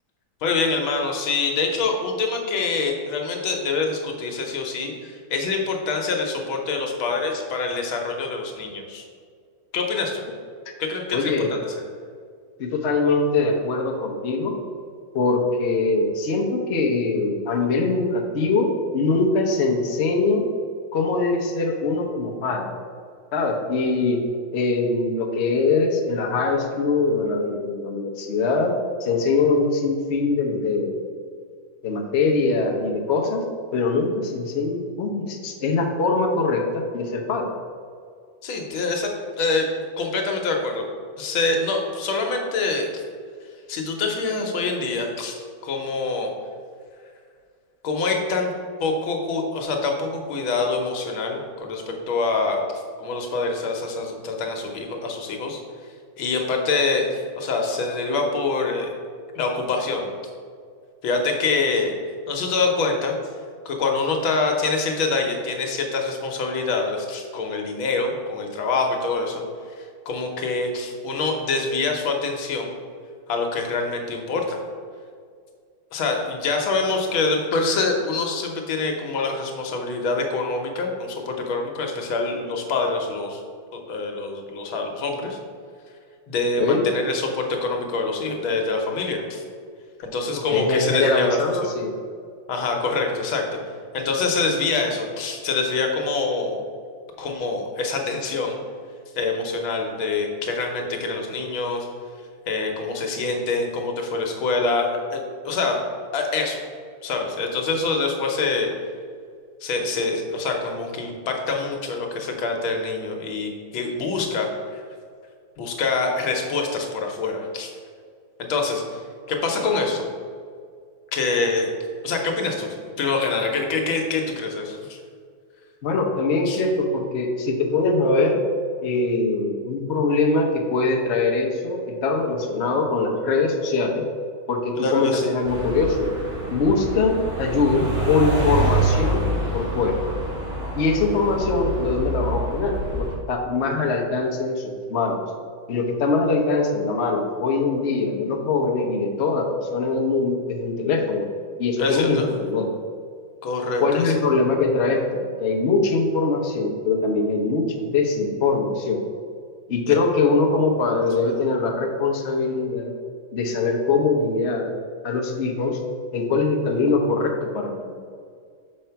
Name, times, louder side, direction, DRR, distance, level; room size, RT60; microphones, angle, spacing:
voice 1, 0.4-9.0 9.7-10.2 10.8-11.7 38.4-39.1 39.4-39.7 40.0-40.9 41.2-42.9 43.7-46.3 47.8-48.5 48.8-52.6 53.0-55.6 56.2-58.9 59.4-60.1 61.0-61.9 62.3-63.2 63.6-69.4 69.8-72.7 73.3-74.6 75.9-83.4 83.7-85.4 86.3-89.4 90.0-91.4 92.5-93.4 93.9-96.6 97.2-98.6 99.2-101.9 102.5-105.8 106.1-106.6 107.0-108.7 109.6-114.8 115.6-117.7 118.4-119.0 119.3-120.1 121.1-121.7 122.0-122.7 123.0-125.0 126.5-126.6 134.8-135.3 151.8-152.3 153.4-154.1 159.9-160.0, left 3 dB, 75° left, 2 dB, 1.7 m, -25 dB
voice 2, 11.1-11.5 12.6-14.6 15.1-20.4 20.9-22.7 23.3-24.2 24.5-28.7 29.0-31.0 31.8-33.4 33.7-37.5 86.6-86.8 90.5-91.9 125.8-128.4 128.8-134.0 134.5-136.1 136.5-139.2 139.5-140.0 140.7-145.2 145.7-151.3 151.6-152.7 153.8-159.0 159.7-162.9 163.3-164.7 165.0-165.8 166.1-168.0, left 3 dB, 55° left, 1 dB, 0.7 m, -22 dB
sound 1, 135.5-143.2, right 1 dB, 20° right, 1.3 m, -26 dB
6.2 x 4.3 x 5.7 m, 2.1 s
omnidirectional pair, 2.2 m